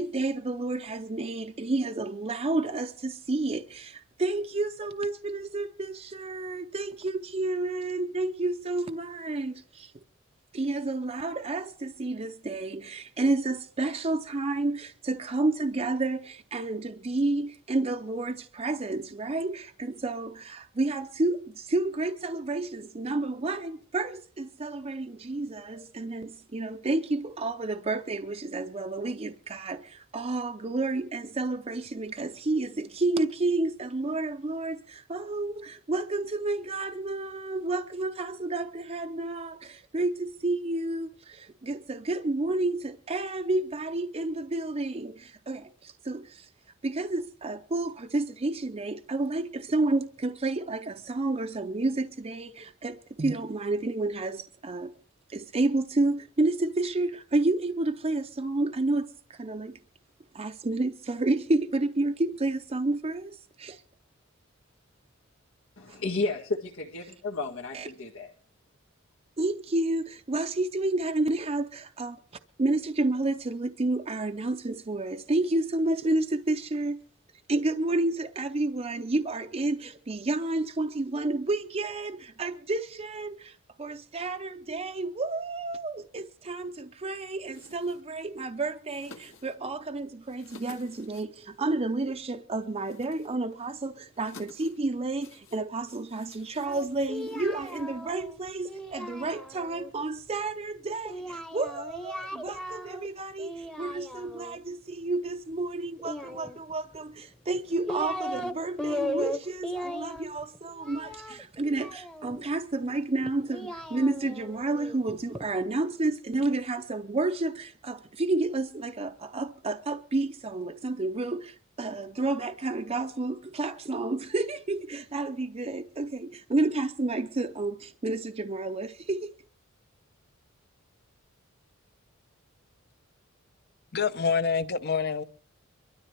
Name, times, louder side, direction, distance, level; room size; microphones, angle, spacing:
voice 1, 0.0-10.0 10.5-46.5 46.8-54.9 55.3-59.8 60.3-63.8 65.9-66.0 67.0-67.1 67.7-67.9 69.4-72.2 72.6-77.0 77.5-129.3, right 2 dB, 30° right, 0.6 m, -30 dB
voice 2, 65.8-68.3, left 3 dB, 85° left, 2.0 m, -32 dB
sound 1, 87.5-98.4, left 3 dB, 70° left, 2.0 m, -55 dB
Singing, 96.6-99.9 101.0-103.1 103.4-104.6 106.0-107.0 107.5-108.5 108.8-112.4 113.2-115.5, equal, 5° left, 0.9 m, -37 dB
voice 3, 133.9-135.2, left 5 dB, 50° left, 0.8 m, -26 dB
23.5 x 13.0 x 3.4 m
head